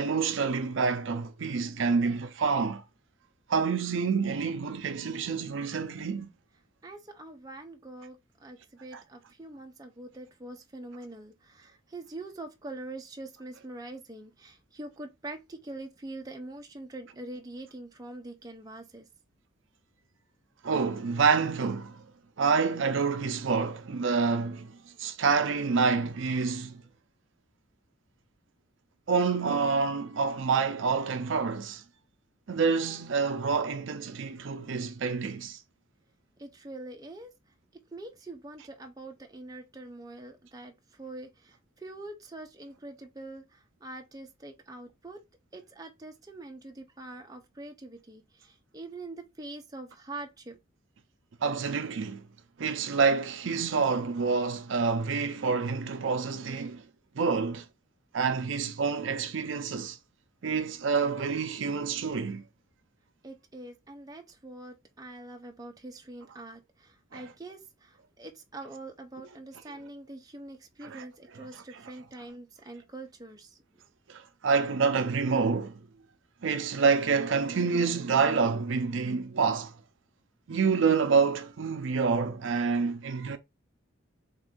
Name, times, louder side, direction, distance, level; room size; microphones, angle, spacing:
voice 1, 0.0-2.8 3.5-6.3 20.6-22.0 22.4-26.8 29.1-31.8 32.5-35.6 51.4-52.3 52.6-56.8 57.1-57.7 58.1-60.0 60.4-62.4 67.1-67.3 70.8-71.0 74.1-75.9 76.4-79.8 80.5-83.4, right 5 dB, 65° right, 0.5 m, -27 dB
voice 2, 6.8-19.1 36.4-37.3 37.7-45.2 45.5-50.6 63.2-73.6, right 2 dB, 20° right, 0.5 m, -44 dB
3.6 x 2.5 x 3.5 m
head